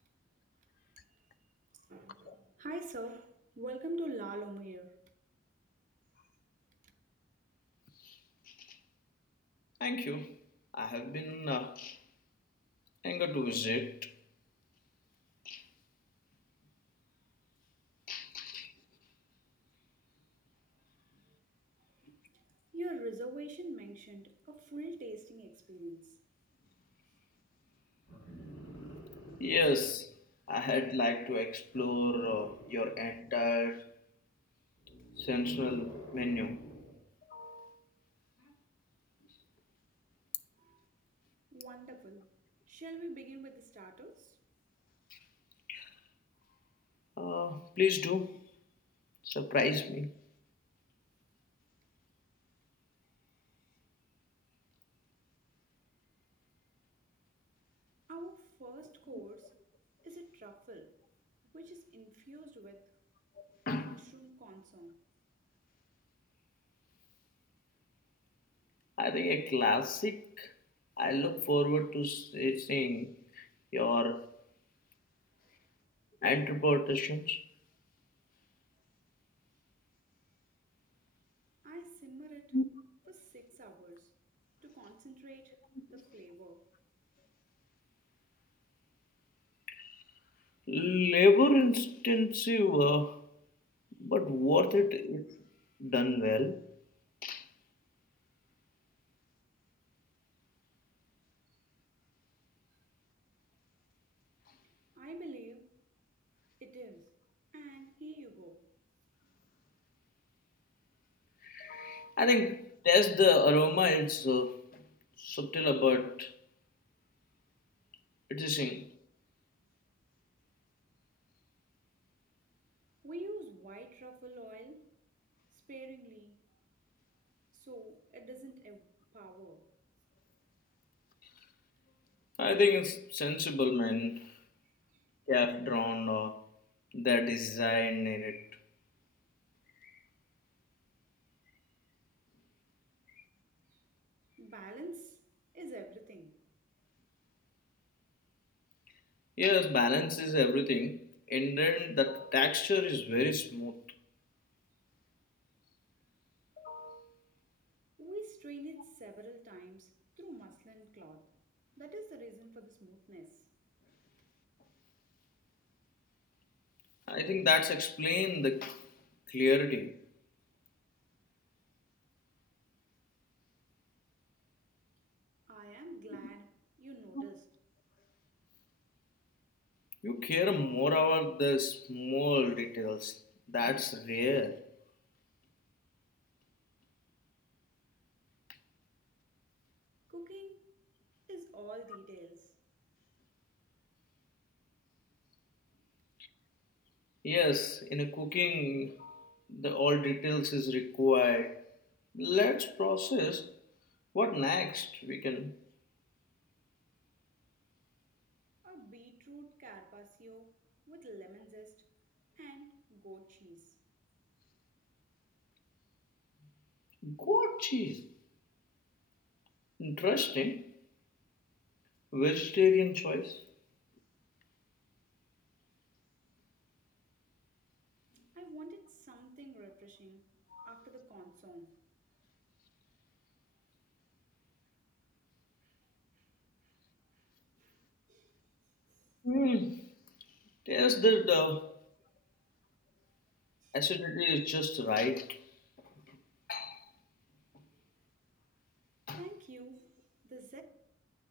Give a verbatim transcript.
Hi, sir. Welcome to Lal Umayyar. Thank you. I have been uh, eager to visit. Your reservation mentioned a full tasting experience. Yes, I had like to explore uh, your entire central menu. Wonderful. Shall we begin with the starters? Uh, please do surprise me. Our first course is a truffle, which is infused with mushroom consomme. I think a classic. I look forward to see- seeing your interpretations. I simmer it for six hours to concentrate the flavor. Labor intensive, uh, but worth it if done well. I believe it is. And here you go. I think that's the aroma. It's uh, subtle, but it is in. We use white truffle oil sparingly so it doesn't empower. I think it's sensible, man. Calf drawn or the design in it. Balance is everything. Yes, balance is everything. And then the texture is very smooth. We strain it several times through muslin cloth. That is the reason for the smoothness. I think that's explain the clarity. I am glad you noticed. You care more about the small details. That's rare. Cooking is all details. Yes, in a cooking, the all details is required. Let's process. What next? We can. A beetroot carpaccio with lemon zest and goat cheese. Goat cheese. Interesting. Vegetarian choice. I wanted something refreshing after the consomme. Hmm. Taste that the acidity is just right. Thank you. The zest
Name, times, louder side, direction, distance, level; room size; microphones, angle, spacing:
voice 1, 1.9-5.0 22.3-22.4 22.7-26.1 40.6-40.8 41.5-42.3 42.7-44.4 58.1-59.5 60.0-60.9 61.5-62.9 63.8-65.0 81.6-82.5 83.1-84.1 84.6-85.6 85.9-86.6 105.0-105.7 106.6-107.1 107.5-108.6 123.0-124.8 125.7-126.3 127.5-128.9 129.1-129.7 144.4-145.2 145.5-146.4 158.0-161.3 161.8-163.3 175.5-177.5 190.1-190.7 191.3-192.4 208.6-210.5 210.9-211.8 212.4-213.6 228.3-230.3 230.6-231.7 237.6-237.7 238.1-238.3 243.6-243.8 249.2-249.9 250.2-250.6, right 1 dB, 45° right, 0.7 m, -47 dB
voice 2, 9.8-10.3 10.7-12.0 13.0-14.1 15.5-15.6 18.1-18.7 29.4-30.1 30.5-33.8 35.2-36.6 37.3-37.7 45.7-45.9 47.2-48.4 49.3-50.1 63.7-64.0 69.0-70.5 71.0-73.4 73.7-74.3 76.2-77.4 82.5-82.6 89.8-89.9 90.7-93.2 94.0-95.3 95.8-96.6 97.2-97.4 111.5-114.6 115.2-116.3 118.3-118.8 132.4-134.3 135.3-136.4 136.9-138.4 149.4-151.0 151.3-153.8 156.6-157.0 167.1-168.8 169.3-169.9 180.0-183.2 183.5-184.6 197.2-201.6 202.1-203.5 204.1-205.5 217.0-218.0 219.8-220.7 222.1-223.4 230.5-230.7 239.2-239.8 240.7-241.7 243.7-245.3 246.5-246.8 249.1-249.2, left 3 dB, 50° left, 0.5 m, -30 dB
sound 1, 28.1-30.0 31.7-33.5 34.8-37.0 38.4-38.5, equal, 75° left, 1.8 m, -49 dB
8.6 x 3.5 x 4.8 m
head